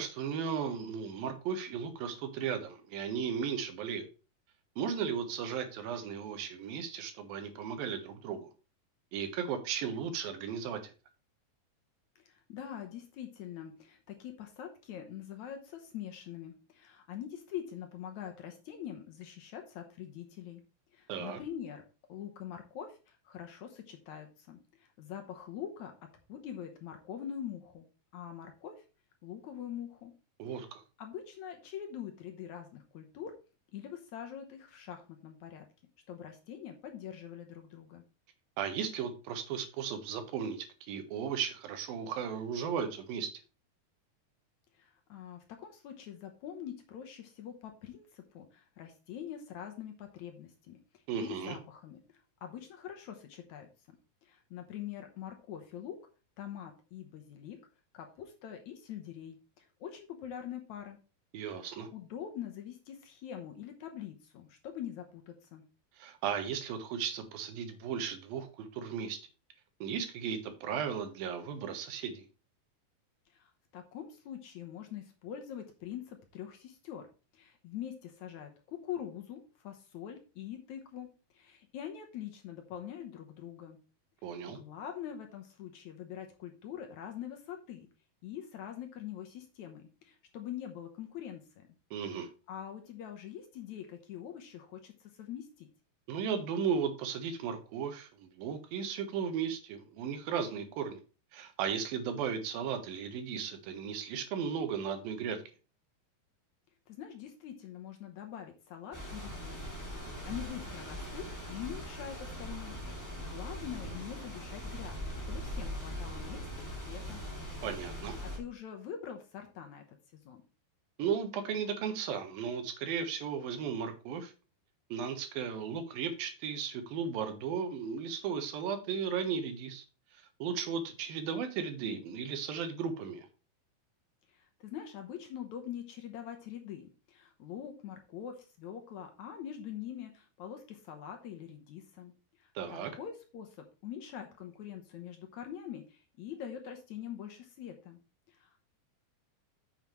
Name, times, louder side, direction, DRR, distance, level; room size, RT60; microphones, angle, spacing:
voice 1, 0.0-4.1 4.8-8.5 9.1-10.9 21.1-21.4 30.4-30.8 38.6-43.3 51.1-51.6 61.3-61.9 66.0-69.2 69.8-72.3 84.2-84.6 91.9-92.3 96.1-101.0 101.3-105.4 117.6-118.2 121.0-124.3 124.9-129.8 130.1-133.3 142.6-142.9, right 7 dB, 85° right, 8 dB, 2.9 m, -35 dB
voice 2, 12.2-20.6 20.9-21.8 22.1-27.9 28.1-28.8 29.2-30.1 31.0-33.3 33.7-35.6 36.1-38.0 44.8-50.8 51.2-52.0 52.4-54.0 54.3-56.0 56.4-57.6 57.9-61.0 61.6-65.6 73.3-77.1 77.3-81.1 81.4-83.8 84.4-87.9 88.2-91.7 92.5-95.7 106.9-109.6 109.9-112.8 113.2-117.2 118.2-120.4 134.6-142.1 142.4-148.0 148.3-148.6, left 9 dB, 65° left, 4 dB, 2.1 m, -44 dB
sound 1, 108.9-118.4, equal, 5° left, 1.6 m, -41 dB
9.0 x 7.3 x 3.1 m, 0.33 s
omnidirectional pair, 4.1 m